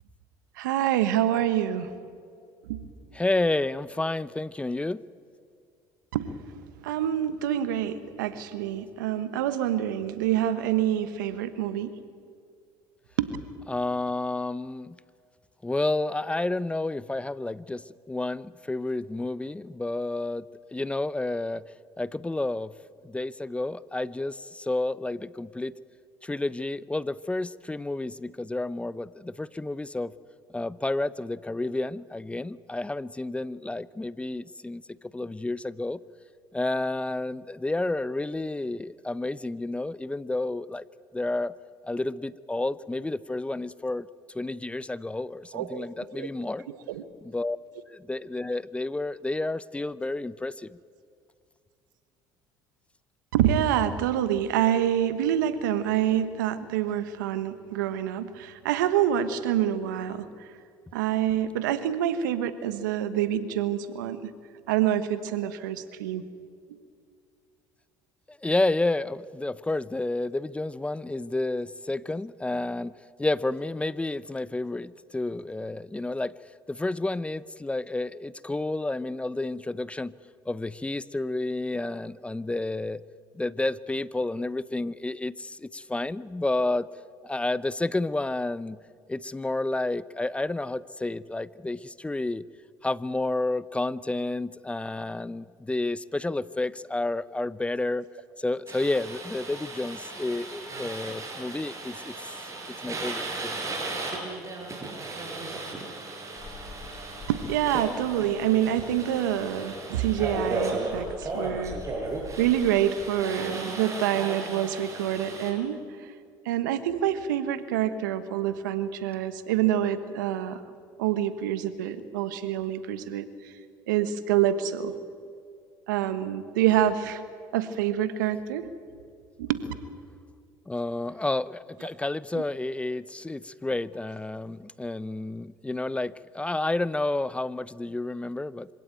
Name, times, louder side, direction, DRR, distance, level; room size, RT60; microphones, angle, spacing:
voice 1, 0.6-1.9 2.6-2.8 6.1-6.3 6.8-11.9 13.2-13.3 45.5-45.8 46.1-46.3 46.7-47.0 53.3-60.2 60.9-64.3 64.7-66.2 107.3-111.8 112.4-115.8 116.4-120.6 121.0-123.5 123.9-124.9 125.9-127.2 127.5-128.7 129.4-129.6, right 11 dB, 85° right, 13 dB, 1.4 m, -26 dB
voice 2, 3.1-5.0 13.7-15.0 15.6-20.4 20.7-21.6 22.0-22.7 23.0-25.7 26.2-30.1 30.5-34.8 35.1-36.0 36.5-40.8 41.1-41.5 41.9-44.1 44.3-46.7 47.2-47.6 47.9-50.7 68.4-72.9 73.2-76.3 76.7-80.1 80.5-83.0 83.3-86.9 87.2-88.8 89.1-92.4 92.8-98.1 98.4-102.3 102.8-103.5 130.7-138.7, left 2 dB, 10° left, 19 dB, 0.7 m, -30 dB
sound 1, 98.7-115.5, right 2 dB, 30° right, 6.7 m, -35 dB
sound 2, 106.4-113.2, left 4 dB, 40° left, 6.4 m, -46 dB
25.0 x 17.0 x 9.2 m, 2.2 s
hypercardioid pair, 75°, 10 cm